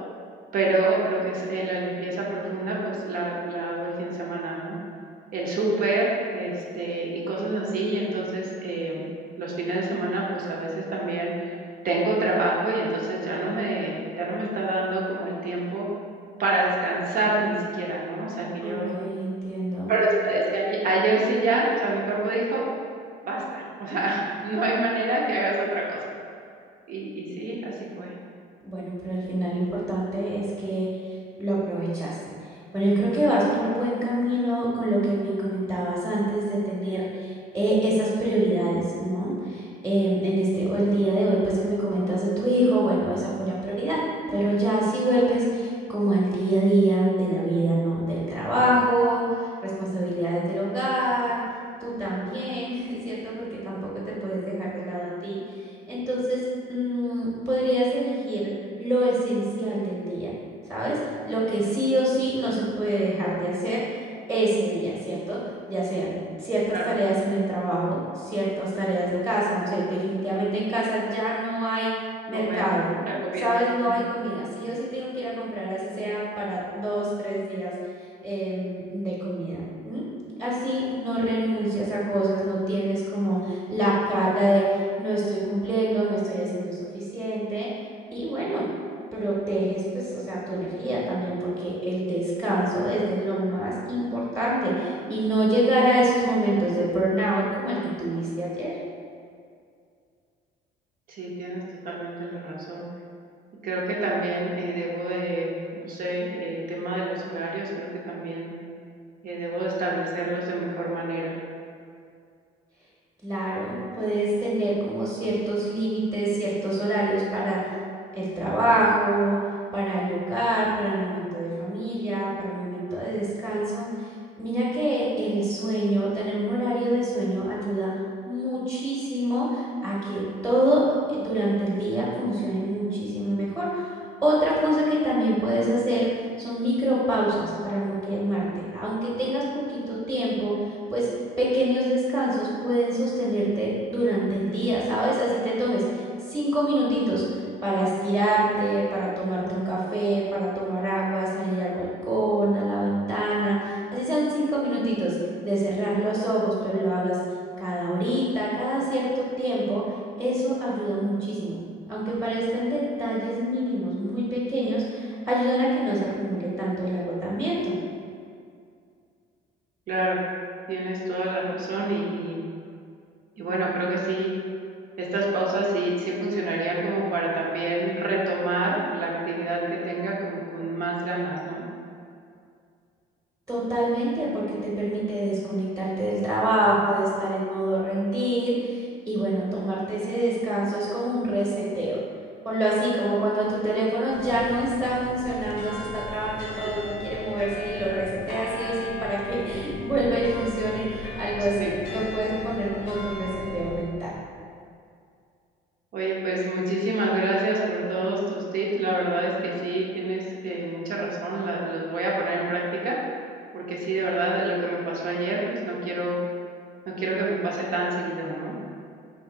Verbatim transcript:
pero lo que es, eh, la limpieza profunda, pues la la hago el fin de semana, ¿no? El súper, este, y cosas así. Entonces, em, los fines de semana, pues a veces también tengo trabajo y entonces ya no me ya no me está dando como el tiempo para descansar ni siquiera, ¿no? O sea, que yo Okey, entiendo. por eso te decía, aye ayer sí ya, o sea, mi cuerpo dijo: "Basta, o sea, no hay manera que hagas otra cosa". Y y sí, así fue. Bueno, pero al final lo importante es que lo aprovechaste. Bueno, yo creo que vas por un buen camino con lo que me comentabas antes de tener eh, esas prioridades, ¿no? Em, en este, o el día de hoy, pues que me comentas de tu hijo, bueno, esa fue la prioridad, pero ya si vuelves como al día a día de la vida, ¿no? Del trabajo, responsabilidades del hogar, tú también, ¿cierto? Porque tampoco te puedes dejar de lado a ti. Entonces, mm, podrías elegir lo esencial del día, ¿sabes? Lo que sí o sí no se puede dejar de hacer ese día, ¿cierto? Ya sean ciertas Claro, tareas en el trabajo, ciertas tareas de casa, no sé, definitivamente en casa ya no hay comer, mercado, la comida. ¿sabes? No hay comida, sí o sí tengo que ir a comprar, así sea para dos, tres días em, de comida. ¿M? Así no renuncias a cosas, no tienes como la carga de no estoy cumpliendo, no estoy haciendo suficiente y bueno, proteges pues, o sea, tu energía también porque el descanso es de lo más importante y no llegar a esos momentos de burnout como el que tuviste ayer. Sí, tienes totalmente la razón. Y creo que también, eh, debo de, no sé, el tema de los horarios, creo que también, eh, debo de establecerlos de mejor manera. Claro, puedes tener como ciertos límites, ciertos horarios para el trabajo, para el hogar, para el momento de familia, para el momento de descanso. Mira que el sueño, tener un horario de sueño ayuda muchísimo a que todo eh, durante el día funcione muchísimo mejor. Otra cosa que también puedes hacer son micropausas para no quemarte. Aunque tengas poquito tiempo, pues pequeños descansos pueden sostenerte durante el día, ¿sabes? Así te tomes cinco minutitos para estirarte, para tomarte un café, para tomar agua, salir al balcón, a la ventana. Así sean cinco minutitos de cerrar los ojos, pero lo hagas cada horita, cada cierto tiempo. Eso ayuda muchísimo. Aunque parezcan detalles mínimos, muy pequeños, ayudan a que no se acumule tanto el agotamiento. Claro, tienes toda la razón y y y bueno, creo que sí, estas pausas sí sí funcionarían como para también retomar la actividad que tenga como con más ganas, ¿no? Totalmente, porque te permite desconectarte del trabajo, de estar en modo rendir y bueno, tomarte ese descanso es como un reseteo. Ponlo así, como cuando tu teléfono ya no está funcionando, se está trabando todo, no quiere moverse y lo reseteas sí o sí para que vuelva y funcione, algo así. Sí. Lo puedes poner como tu reseteo mental. Oye, pues muchísimas gracias por todos tus tips. La verdad es que sí, tienes, eh, mucha razón, la los voy a poner en práctica, porque sí, de verdad, de lo que me pasó ayer, pues no quiero no quiero que me pase tan seguido, ¿no?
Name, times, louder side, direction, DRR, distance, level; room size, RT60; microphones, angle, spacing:
voice 1, 0.5-4.8 5.3-9.0 9.4-11.6 11.8-15.9 16.4-18.9 19.9-22.6 23.3-26.0 26.9-28.1 66.7-66.9 72.3-73.5 73.8-73.9 101.1-102.8 103.6-108.5 109.2-111.4 169.9-170.2 170.7-172.4 173.4-174.3 175.0-181.6 196.4-196.7 201.6-201.8 205.9-213.0 213.5-216.2 216.9-218.5, right 2 dB, 55° right, -3 dB, 0.9 m, -27 dB
voice 2, 18.6-19.9 28.6-30.9 31.4-32.2 32.7-44.0 44.3-51.4 51.8-55.4 55.9-56.4 56.7-58.5 58.8-60.3 60.7-61.0 61.2-65.4 65.7-66.1 66.4-71.9 72.3-72.9 73.4-77.7 78.2-80.0 80.4-87.7 88.1-88.7 89.1-98.7 113.2-117.8 118.1-119.4 119.7-124.1 124.4-127.9 128.2-130.8 131.1-141.1 141.4-147.2 147.6-155.1 155.4-157.2 157.6-161.5 161.9-167.7 183.5-192.0 192.4-204.1, right 1 dB, 20° right, -7 dB, 1.1 m, -26 dB
sound 1, 194.1-203.8, left 3 dB, 80° left, 0.7 m, -36 dB
3.1 x 2.8 x 4.5 m, 2.3 s
cardioid pair, 110°, 17 cm